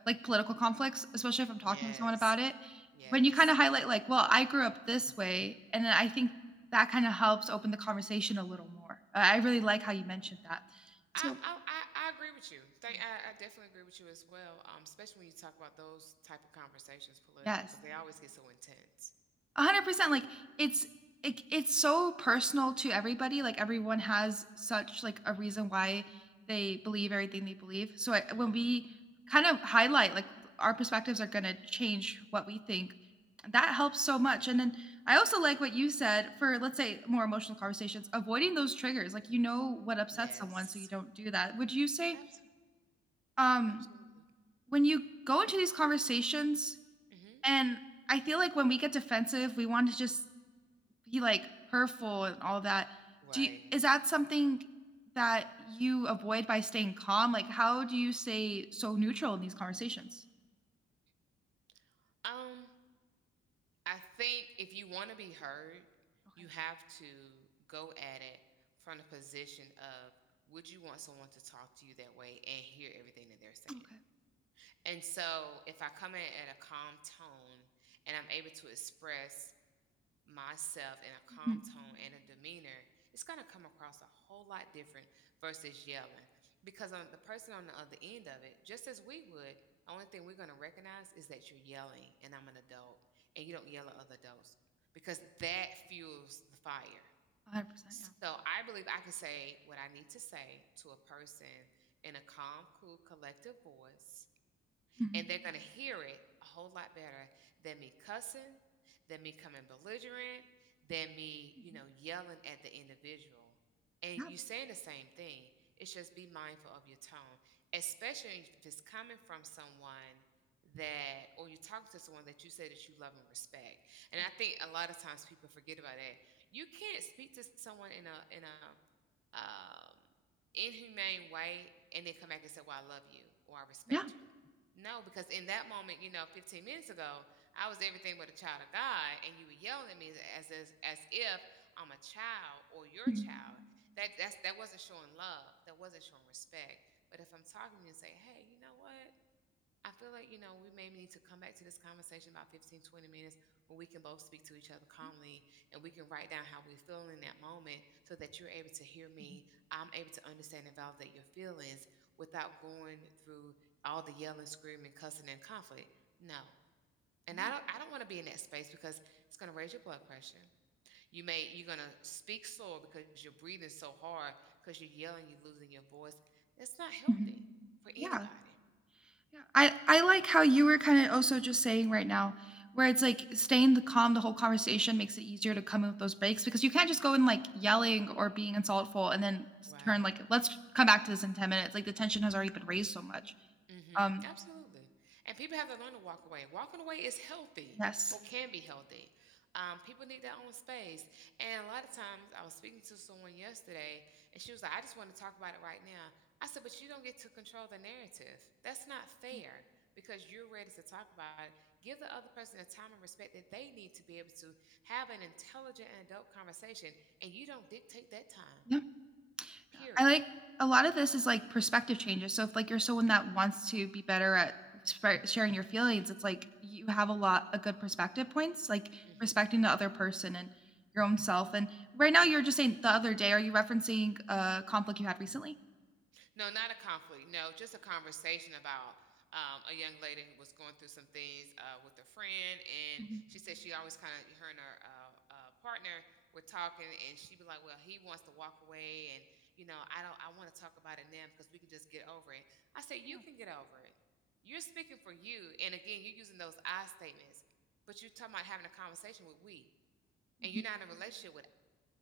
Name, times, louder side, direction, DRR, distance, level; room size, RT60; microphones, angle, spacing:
voice 1, 0.1-2.8 3.1-6.3 6.7-8.9 9.1-10.6 11.2-11.3 17.5-17.7 19.6-20.9 21.2-26.0 26.5-28.8 29.3-30.2 30.6-32.9 33.4-42.2 43.4-43.9 44.7-46.7 47.4-47.8 48.1-50.2 51.1-51.5 51.7-52.9 53.3-54.6 55.2-60.2 73.7-73.8 81.5-81.6 97.5-97.7 105.0-105.2 133.9-134.1 143.1-143.3 177.1-177.3 178.0-178.3 179.3-189.5 189.8-193.3 193.9-194.3 197.8-198.1 218.7-218.8 219.4-219.6 220.0-220.2 220.6-224.5 224.9-230.5 230.9-235.6 243.0-243.2, right 2 dB, 5° right, 15 dB, 0.5 m, -31 dB
voice 2, 1.6-2.3 2.9-3.3 11.1-17.5 17.8-19.1 28.3-28.8 40.1-40.9 42.1-42.2 43.7-44.2 47.1-47.4 53.2-53.6 62.2-62.7 63.9-65.8 66.4-68.4 68.8-70.1 70.5-73.8 74.6-79.5 80.3-82.8 83.1-86.3 86.6-89.5 89.9-93.0 93.4-94.5 95.0-97.1 97.9-101.7 102.0-104.2 104.9-108.6 108.9-113.5 114.0-115.5 115.8-120.2 120.7-128.8 129.3-129.9 130.5-134.2 134.7-143.6 144.0-146.8 147.1-149.1 149.8-153.3 153.7-157.8 158.1-161.9 162.2-163.5 163.8-165.9 166.2-166.5 167.3-170.5 170.9-176.1 176.6-177.3 177.8-178.5 189.7-190.1 193.7-197.8 198.1-206.1 206.4-209.6 210.0-211.5 211.8-218.6 219.7-220.1 229.1-229.4 236.1-246.0 246.3-253.9 254.4-257.3 257.9-259.7 260.4-261.5, right 11 dB, 75° right, 14 dB, 0.7 m, -47 dB
19.5 x 7.9 x 8.1 m, 1.4 s
cardioid pair, 90°, 20 cm